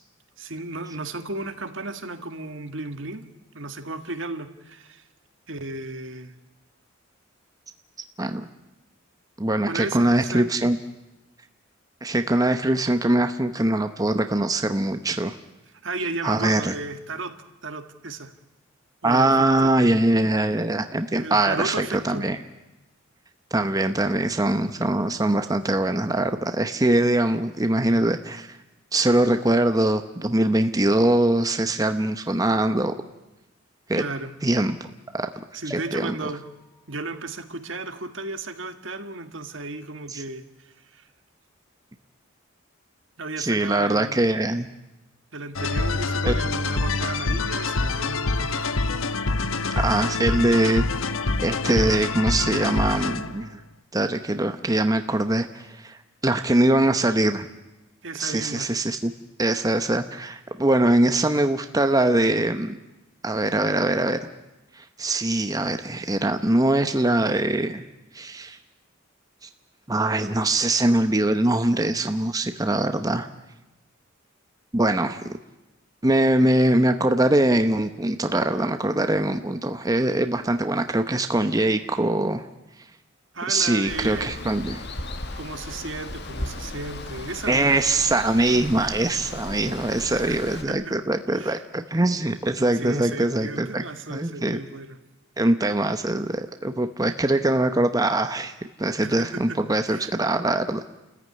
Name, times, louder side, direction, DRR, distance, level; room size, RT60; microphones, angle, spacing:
voice 1, 0.4-3.3 3.5-5.0 5.5-6.3 9.7-10.5 15.8-17.4 17.6-18.3 19.0-19.7 21.1-22.3 33.9-34.3 35.5-36.5 36.9-41.0 43.2-44.2 45.3-48.7 58.0-58.7 83.3-84.3 85.4-87.8 90.1-91.0 91.3-91.6 92.8-95.0 99.0-99.6 99.9-100.1, right 3 dB, 65° right, 8 dB, 1.8 m, -34 dB
voice 2, 9.4-10.8 12.0-15.3 16.2-16.7 19.0-22.4 23.5-28.6 28.9-32.9 33.9-34.0 34.4-34.9 35.1-36.1 40.1-40.2 43.4-44.7 46.2-46.3 49.8-50.8 51.4-53.6 53.9-56.0 56.2-57.5 58.1-59.1 59.4-62.8 63.2-64.2 64.7-67.8 68.1-68.6 69.4-69.5 69.9-73.3 74.7-75.3 76.0-82.5 83.5-84.8 87.5-93.8 94.1-94.6 95.4-100.8, right 1 dB, 20° right, 7 dB, 0.9 m, -22 dB
sound 1, 35.7-39.4 40.0-40.1 40.3-40.4, left 1 dB, ahead, 3.3 m, -50 dB
sound 2, 45.6-53.5, left 3 dB, 90° left, 1.1 m, -26 dB
Water, 83.9-90.6, left 2 dB, 55° left, 2.0 m, -36 dB
30.0 x 14.5 x 9.6 m, 1.0 s
head